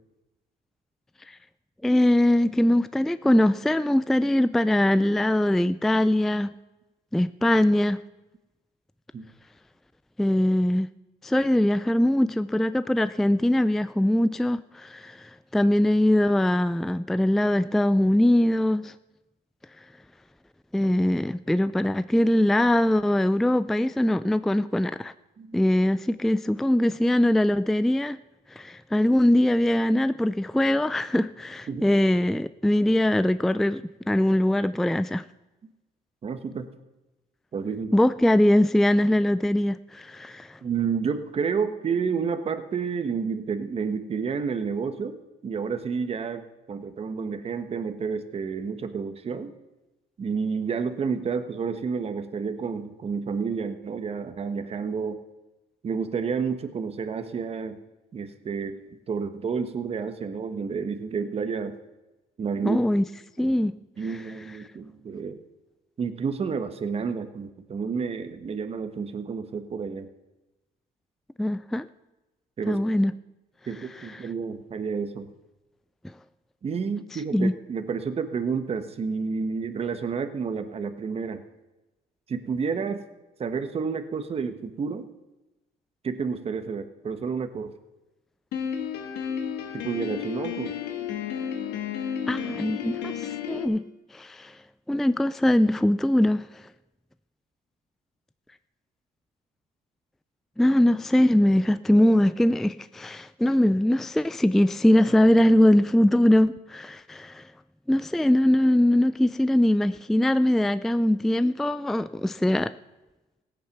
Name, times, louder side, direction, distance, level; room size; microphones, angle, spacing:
voice 1, 1.8-6.5 7.1-8.0 10.2-10.9 11.2-18.9 20.7-25.1 25.5-28.2 28.6-33.8 34.1-35.2 37.9-40.6 62.6-63.0 63.4-63.8 71.4-71.9 72.7-73.1 77.3-77.5 92.3-93.8 94.1-94.5 94.9-96.4 100.6-107.4 107.9-112.7, left 1 dB, ahead, 0.3 m, -22 dB
voice 2, 36.2-36.7 37.5-37.9 40.6-45.2 45.4-49.5 50.2-55.2 55.8-57.8 58.1-58.8 59.1-61.7 62.4-62.8 63.4-63.5 64.0-65.4 66.0-70.1 72.6-72.8 73.7-75.3 76.6-81.4 82.3-83.0 83.4-85.1 86.0-87.7 89.7-90.7, right 5 dB, 35° right, 1.3 m, -30 dB
Piano, 88.5-93.7, left 8 dB, 80° left, 1.8 m, -32 dB
16.0 x 8.9 x 5.9 m
cardioid pair, 110°, 17 cm